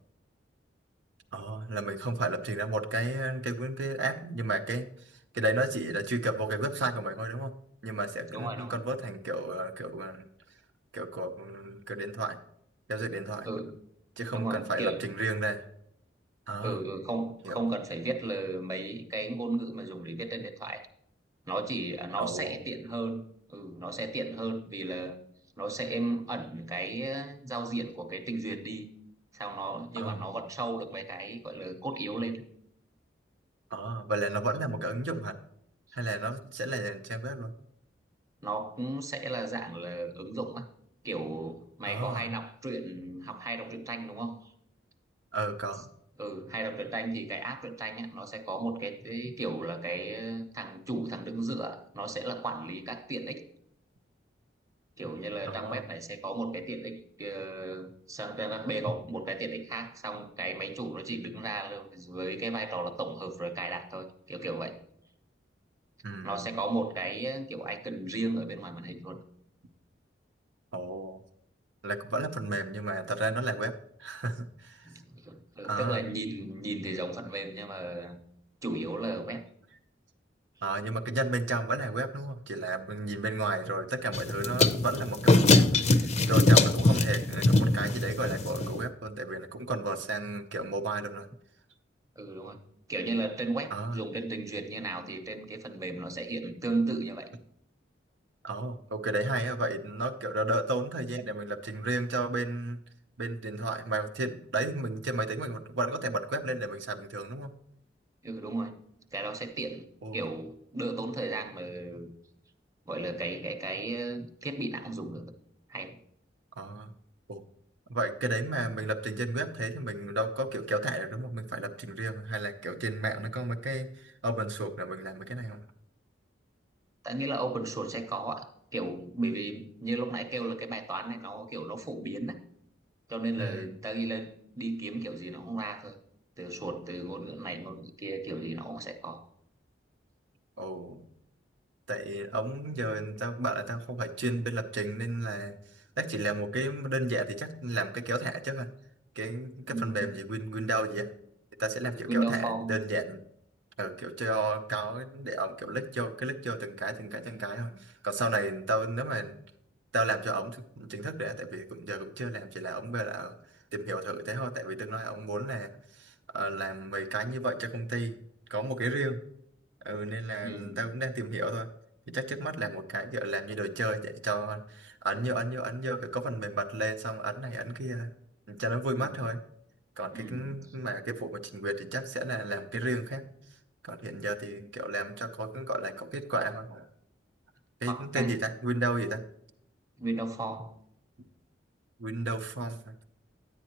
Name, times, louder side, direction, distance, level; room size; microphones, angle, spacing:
voice 1, 1.3-7.5 7.8-10.2 10.9-12.4 12.9-13.5 14.2-15.7 16.5-16.8 17.4-17.6 22.2-22.6 30.0-30.2 33.7-35.4 35.9-37.5 41.9-42.3 45.3-45.9 55.5-55.9 66.0-66.6 70.7-71.2 71.8-73.7 74.0-74.9 75.6-76.0 80.6-91.3 93.7-94.0 98.4-102.8 103.2-107.5 110.0-110.3 116.6-116.9 117.3-117.4 117.9-125.6 133.4-133.7 140.6-141.0 141.9-145.6 146.0-148.7 149.2-151.1 151.6-153.2 153.8-159.3 159.9-163.3 163.7-168.2 168.5-169.2 169.8-171.7 172.1-178.1 178.5-179.4 180.0-183.2 183.8-186.9 187.8-189.2 192.0-192.9, right 2 dB, 70° right, 0.7 m, -33 dB
voice 2, 8.3-8.8 13.4-13.7 14.3-15.0 16.6-20.9 21.5-23.2 23.5-25.2 25.6-28.9 29.3-32.4 38.4-40.7 41.0-44.5 46.2-53.5 55.0-64.8 66.2-69.2 74.8-78.2 78.6-79.5 92.2-92.6 92.9-97.3 108.2-108.8 109.1-112.1 112.9-115.3 115.7-116.0 127.0-132.4 133.1-136.0 136.4-139.3 149.7-150.2 152.1-152.8 170.4-170.9 178.9-179.1 180.1-180.6 187.9-188.4 190.0-190.7, right 2 dB, 20° right, 0.9 m, -35 dB
sound 1, 84.1-88.9, left 2 dB, 40° left, 0.6 m, -23 dB
10.0 x 8.9 x 3.0 m
head